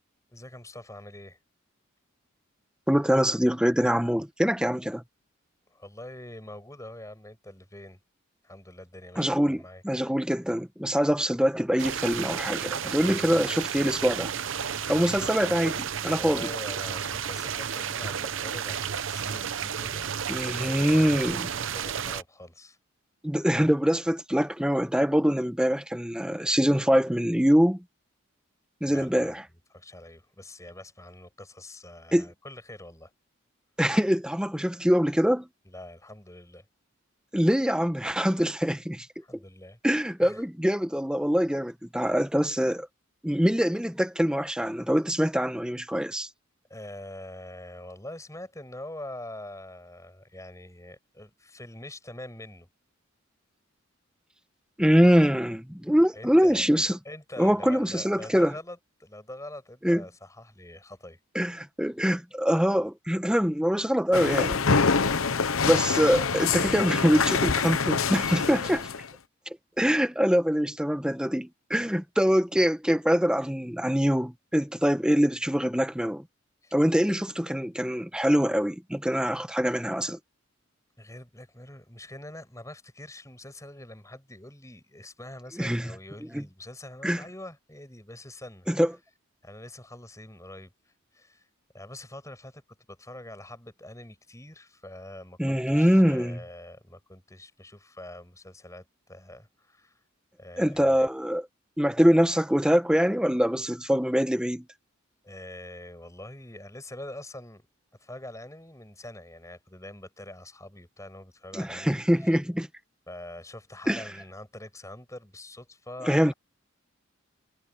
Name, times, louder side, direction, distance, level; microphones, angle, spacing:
voice 1, 0.3-1.4 5.7-8.0 8.4-10.1 16.2-20.1 20.4-21.2 21.6-22.8 28.9-29.4 29.7-33.1 35.6-36.7 39.2-39.8 40.2-40.4 46.7-52.7 56.1-56.7 57.0-61.2 76.6-76.7 81.0-88.7 89.4-91.5 91.7-92.6 92.9-100.0 100.4-101.0 105.2-107.7 108.0-112.3 113.1-116.3, left 1 dB, 15° left, 6.1 m, -44 dB
voice 2, 2.9-5.0 9.2-14.3 14.9-16.5 20.3-21.5 23.2-27.8 28.8-29.4 32.1-32.3 33.8-35.5 37.3-39.2 39.8-42.9 43.2-46.3 54.8-57.0 57.4-58.5 59.8-60.0 61.3-64.6 65.6-68.9 69.8-76.2 76.7-80.2 85.6-85.9 86.3-86.4 87.0-87.2 88.7-88.9 95.4-96.4 100.6-101.4 101.8-104.7 111.5-112.7 113.9-114.0 116.1-116.3, equal, 5° right, 1.1 m, -24 dB
sound 1, 11.8-22.2, right 8 dB, 65° right, 0.7 m, -32 dB
sound 2, 64.1-69.1, left 5 dB, 80° left, 0.9 m, -25 dB
head